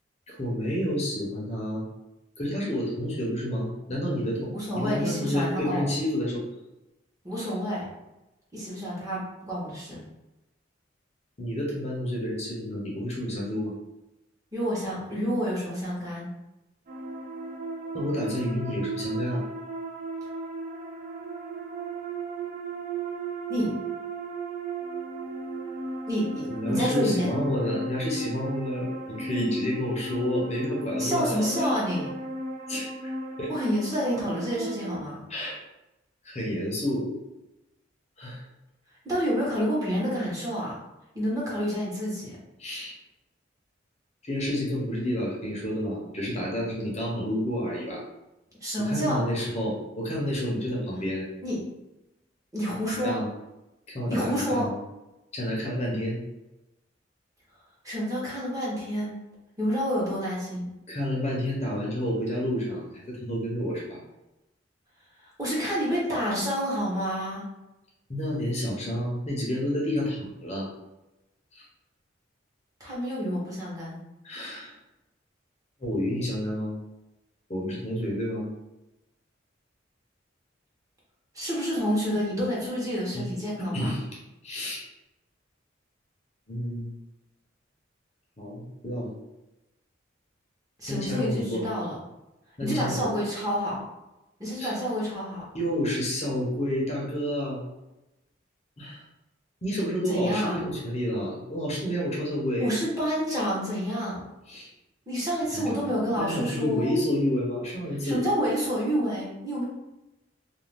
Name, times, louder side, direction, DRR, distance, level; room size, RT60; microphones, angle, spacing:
voice 1, 0.3-1.9 2.4-6.4 7.4-7.5 11.4-13.7 17.9-19.4 26.5-31.8 32.7-33.1 33.4-33.5 35.3-35.6 36.2-37.1 38.2-38.4 42.6-42.9 44.2-48.0 48.8-51.3 52.9-53.3 53.9-54.8 55.3-56.2 60.9-64.0 68.1-70.7 71.5-71.6 74.2-74.7 75.8-76.8 77.5-78.5 83.1-83.2 83.6-84.0 84.4-84.8 86.5-86.9 88.4-89.1 90.9-91.7 92.6-93.1 94.6-94.7 95.5-97.6 98.8-99.0 99.6-102.7 104.5-104.7 105.5-105.9 106.2-108.2, equal, 35° left, -3 dB, 0.7 m, -30 dB
voice 2, 4.5-5.9 7.2-7.8 8.5-10.0 14.5-16.3 23.5-23.7 26.1-27.3 31.0-32.1 33.5-35.2 39.0-40.7 41.1-42.4 48.6-49.2 51.4-51.6 52.5-53.2 54.1-54.7 57.8-59.1 59.6-60.7 65.4-67.4 72.8-74.0 81.3-83.9 90.8-92.0 92.6-93.8 94.4-95.4 100.1-100.6 102.6-104.2 105.1-106.9 108.0-109.6, equal, 20° right, -6 dB, 0.9 m, -28 dB
sound 1, 16.9-35.0, right 2 dB, 45° right, 0.5 m, -35 dB
2.4 x 2.4 x 3.3 m, 0.95 s
head